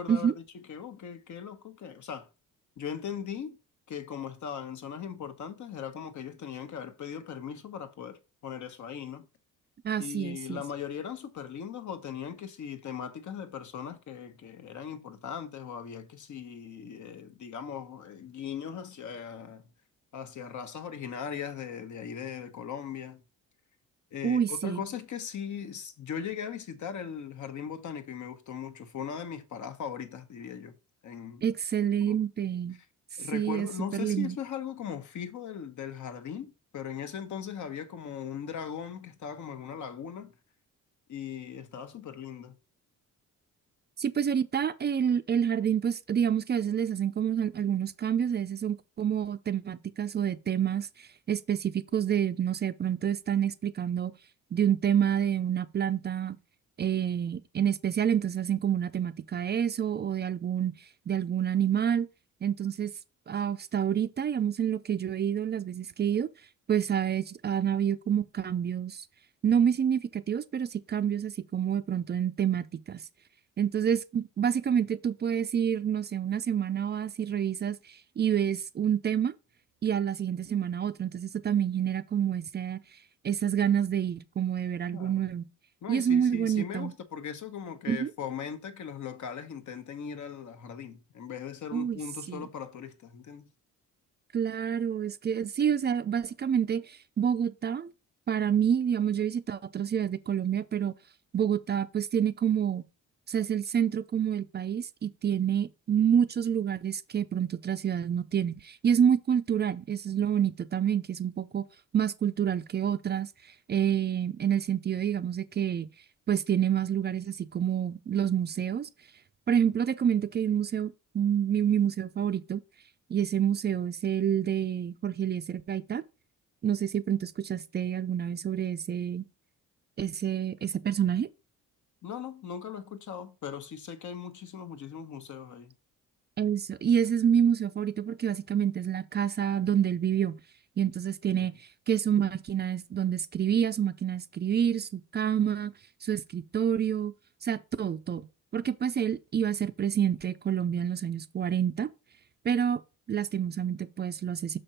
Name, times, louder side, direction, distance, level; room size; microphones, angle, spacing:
voice 1, 0.0-2.3 2.8-3.6 3.9-9.3 10.0-19.6 20.1-23.2 24.1-30.7 31.0-31.4 32.0-32.2 33.2-40.3 41.1-42.5 84.9-85.3 85.8-93.5 132.0-135.7 141.4-141.5, left 8 dB, 60° left, 1.1 m, -39 dB
voice 2, 9.8-10.6 24.2-24.8 31.4-32.8 33.3-34.4 44.0-50.9 51.3-54.1 54.5-56.4 56.8-60.8 61.1-62.1 62.4-62.9 63.3-66.3 66.7-69.0 69.4-73.0 73.6-77.8 78.2-79.3 79.8-82.8 83.2-85.5 85.9-86.9 87.9-88.1 91.7-92.0 92.3-92.5 94.3-96.8 97.2-97.9 98.3-100.9 101.3-102.8 103.3-111.6 111.9-113.3 113.7-115.9 116.3-118.9 119.5-122.6 123.1-126.0 126.6-129.2 130.0-131.3 136.4-140.4 140.8-141.5 141.9-145.7 146.0-147.1 147.4-148.2 148.5-151.9 152.4-152.8 153.1-154.6, right 9 dB, 30° right, 0.4 m, -28 dB
6.6 x 5.2 x 4.2 m
cardioid pair, 145°, 33 cm